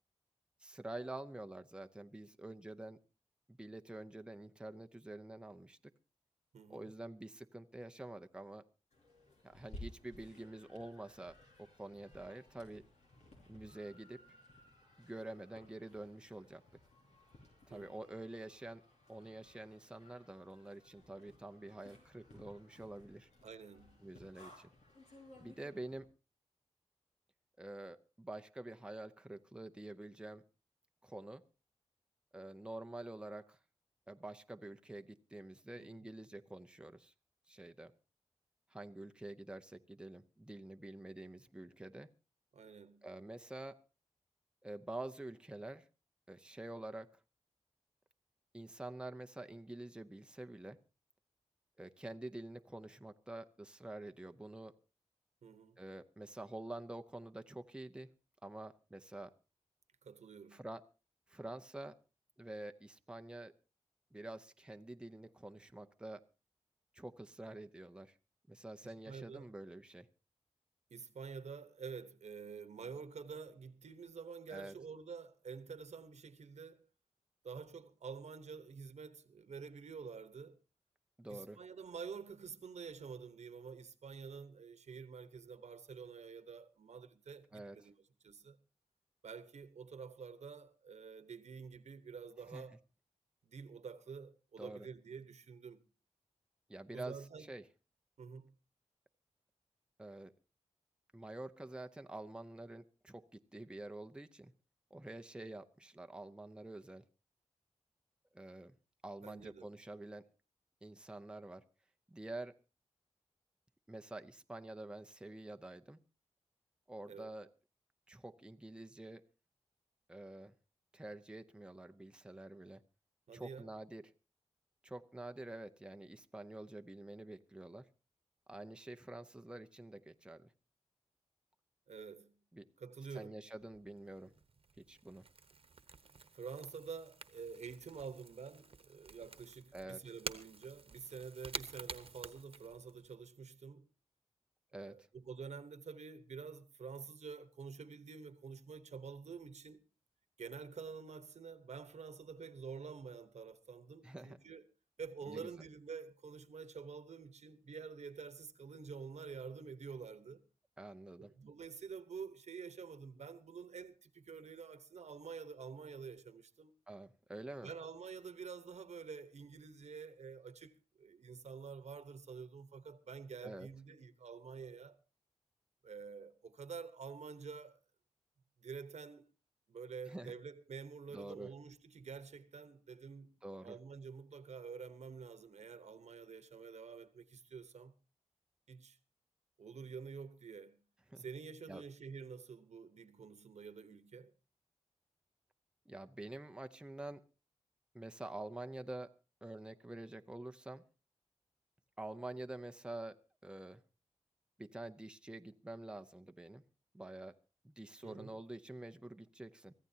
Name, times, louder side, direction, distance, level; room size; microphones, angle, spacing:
voice 1, 0.6-3.0 3.5-5.8 6.7-8.6 9.4-12.8 13.5-14.2 15.0-16.6 17.7-18.8 19.1-23.3 24.0-24.7 25.4-26.1 27.6-30.4 31.0-31.4 32.3-33.6 34.1-37.1 37.5-37.9 38.7-42.1 43.0-43.8 44.6-45.9 46.3-47.1 48.5-50.8 51.8-54.7 55.8-58.1 58.4-59.3 60.5-60.8 61.3-62.0 62.4-63.5 64.1-66.2 66.9-68.2 68.5-70.1 74.5-74.7 81.2-81.6 87.5-87.8 92.5-92.6 94.6-94.9 96.7-97.6 100.0-100.3 101.1-104.5 104.9-107.0 108.3-108.7 109.0-110.2 110.8-111.6 112.1-112.6 113.9-116.0 116.9-117.5 118.1-119.2 120.1-120.5 120.9-122.8 123.3-124.0 124.8-127.9 128.5-130.5 132.5-132.6 133.1-134.3 134.8-135.2 139.7-140.0 144.7-145.0 154.0-154.4 155.3-155.5 160.8-161.3 166.9-167.7 173.4-173.7 180.1-180.3 181.1-181.5 183.4-183.8 191.1-191.2 191.7-191.8 195.9-197.2 197.9-199.1 199.4-200.8 202.0-203.2 203.4-203.8 204.6-206.6 206.9-207.4 207.6-209.7, right 2 dB, 10° right, 0.7 m, -48 dB
voice 2, 6.5-6.9 17.7-18.0 23.4-24.0 35.8-36.0 42.5-43.1 55.4-55.8 60.0-60.6 68.8-69.5 70.9-76.9 77.4-80.6 81.3-88.0 88.2-88.6 89.2-92.8 93.4-95.8 96.9-97.5 98.2-98.5 109.2-109.7 117.1-117.3 123.3-123.7 131.9-132.4 132.8-133.4 136.3-143.9 144.8-149.8 150.4-154.6 155.0-160.4 161.2-166.7 167.6-175.0 175.8-177.8 178.6-179.2 179.7-183.3 183.6-187.9 188.7-189.0 189.6-190.8 191.2-194.3 208.0-208.4, right 5 dB, 75° right, 1.1 m, -48 dB
sound 1, 8.9-26.0, left 1 dB, 85° left, 5.8 m, -58 dB
Crackle / Crack, 133.6-143.1, right 5 dB, 55° right, 1.1 m, -50 dB
24.0 x 15.0 x 2.8 m
wide cardioid pair, 90°, 12 cm